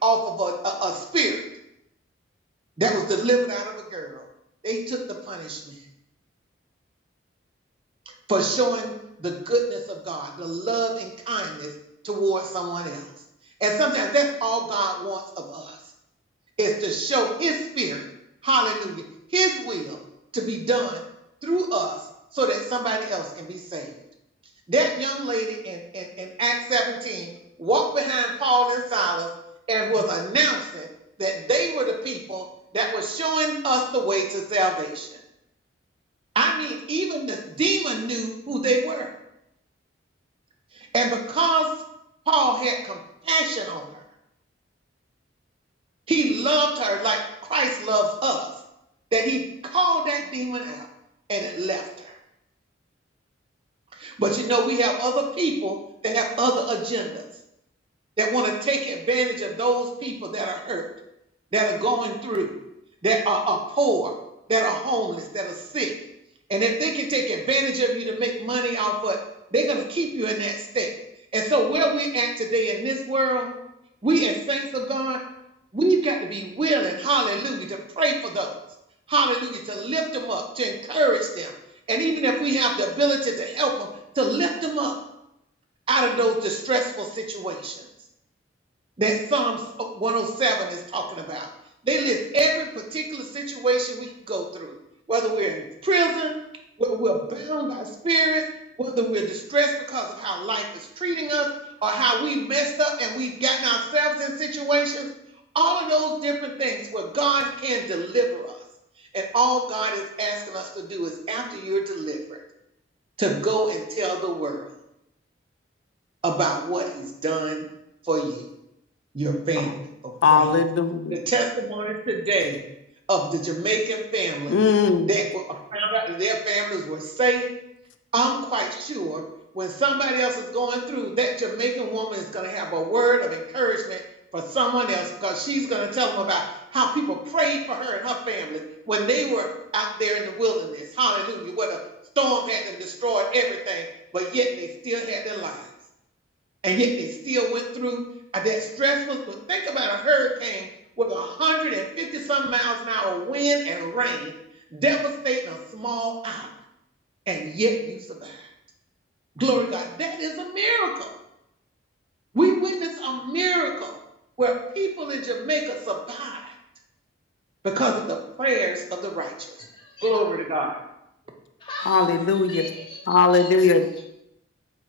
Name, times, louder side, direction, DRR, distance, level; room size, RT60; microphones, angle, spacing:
voice 1, 0.0-1.4 2.8-4.2 4.6-5.0 5.3-5.8 8.3-8.9 9.2-11.7 12.0-13.0 13.6-15.8 16.6-18.0 18.4-19.0 19.3-20.0 20.3-21.0 21.4-22.0 22.3-24.0 24.7-27.3 27.6-29.3 29.7-30.9 31.2-32.5 32.7-35.2 36.4-39.1 40.9-41.7 42.3-43.9 46.1-47.2 47.5-48.5 49.1-49.4 49.7-50.9 51.3-52.2 53.9-55.8 56.0-57.2 58.2-60.8 61.5-62.5 63.0-64.1 64.5-65.9 66.5-69.2 69.5-70.9 71.3-73.5 74.0-75.2 75.7-78.6 79.1-81.5 81.9-83.9 84.2-84.9 85.9-87.9 89.0-91.5 91.8-94.8 95.1-96.4 96.8-98.5 98.8-101.5 101.8-105.1 105.5-108.6 109.1-112.4 113.2-114.7 116.2-117.6 118.1-118.4 119.1-120.5 121.1-122.7 123.1-124.6 125.0-127.5 128.1-129.2 129.5-134.0 134.3-136.4 136.7-138.6 138.9-141.8 142.2-143.9 144.1-145.7 146.6-148.0 148.3-150.7 151.0-154.3 154.7-156.5 157.3-158.5 159.4-161.1 162.3-164.0 164.4-166.5 167.6-169.3 170.0-170.8, right 2 dB, 30° right, 4 dB, 0.5 m, -25 dB
voice 2, 120.2-121.2 124.5-125.1 171.9-172.7 173.1-173.9, left 5 dB, 75° left, 9 dB, 0.4 m, -19 dB
voice 3, 169.7-170.3 171.6-174.0, left 2 dB, 25° left, -1 dB, 0.8 m, -37 dB
4.2 x 2.6 x 4.6 m, 0.82 s
head